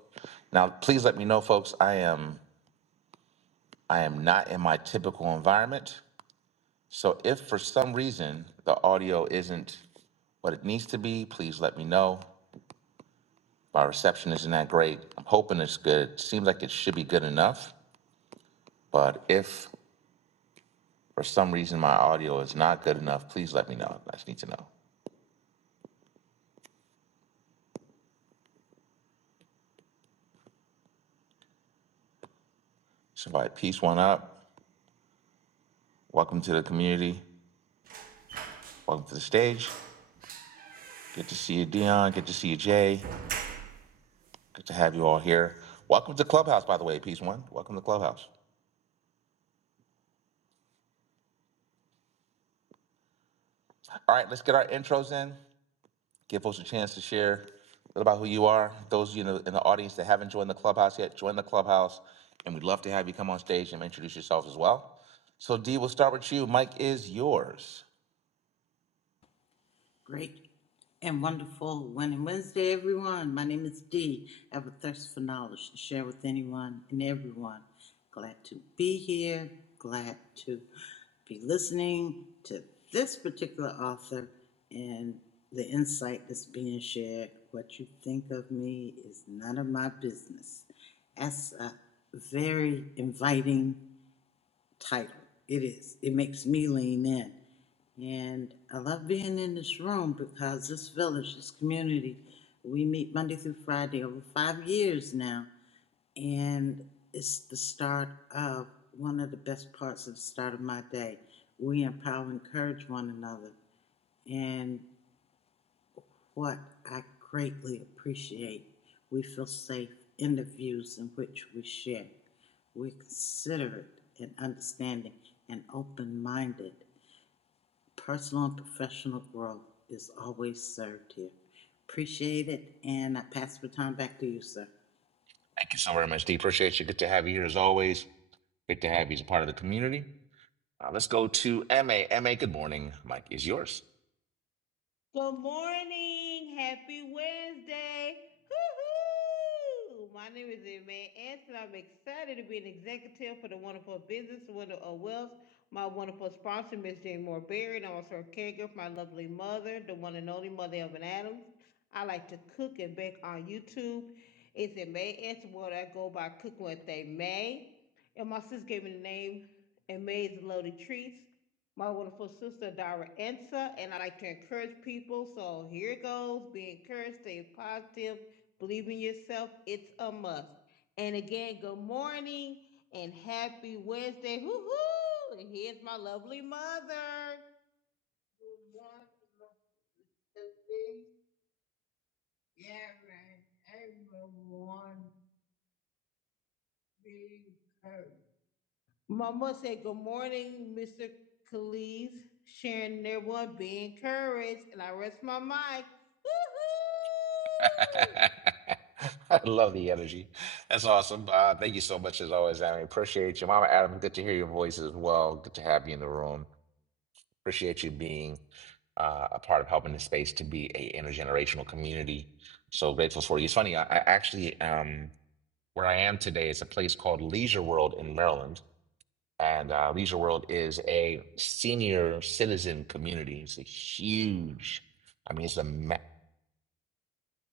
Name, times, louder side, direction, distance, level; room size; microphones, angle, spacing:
voice 1, 0.1-2.4 3.9-6.0 6.9-9.8 10.4-12.3 13.7-15.0 15.3-17.7 18.9-19.7 21.2-24.6 33.2-34.2 36.1-37.2 38.9-39.7 41.1-43.0 44.7-48.3 53.9-55.4 56.3-57.4 58.0-62.0 62.5-64.8 65.4-67.8 135.6-138.0 138.7-140.1 140.8-143.8 207.6-208.3 208.7-216.4 217.5-225.1 225.8-228.6 229.4-234.8 235.3-236.0, right 10 dB, 40° right, 0.4 m, -28 dB
sound 1, 37.9-39.1 39.4-43.9 44.3-44.4 44.7-45.5 45.8-46.0 46.3-47.0 47.3-47.5, right 7 dB, 55° right, 1.3 m, -44 dB
voice 2, 71.0-79.5 79.8-82.2 82.4-82.6 82.9-84.3 84.7-85.2 85.5-91.7 92.1-93.8 94.8-95.2 95.5-97.3 98.0-105.5 106.2-106.8 107.1-108.7 108.9-113.5 114.3-114.8 116.4-116.6 116.8-118.6 119.1-119.9 120.2-122.1 122.8-123.8 124.2-125.1 125.5-126.7 127.1-127.2 128.0-129.6 129.9-134.7, left 8 dB, 35° left, 0.5 m, -34 dB
voice 3, 145.1-148.2 148.5-155.3 155.7-161.4 161.9-167.6 168.2-169.4 169.9-171.1 171.8-178.2 178.6-180.4 181.0-182.6 182.9-187.4 188.4-189.1 189.4-189.5 190.4-191.0 192.6-195.1 197.0-197.6 197.8-198.1 199.1-201.1 201.5-202.1 202.5-205.9 206.2-208.1, left 12 dB, 65° left, 0.9 m, -38 dB
11.5 x 9.9 x 7.2 m
cardioid pair, 110°, 17 cm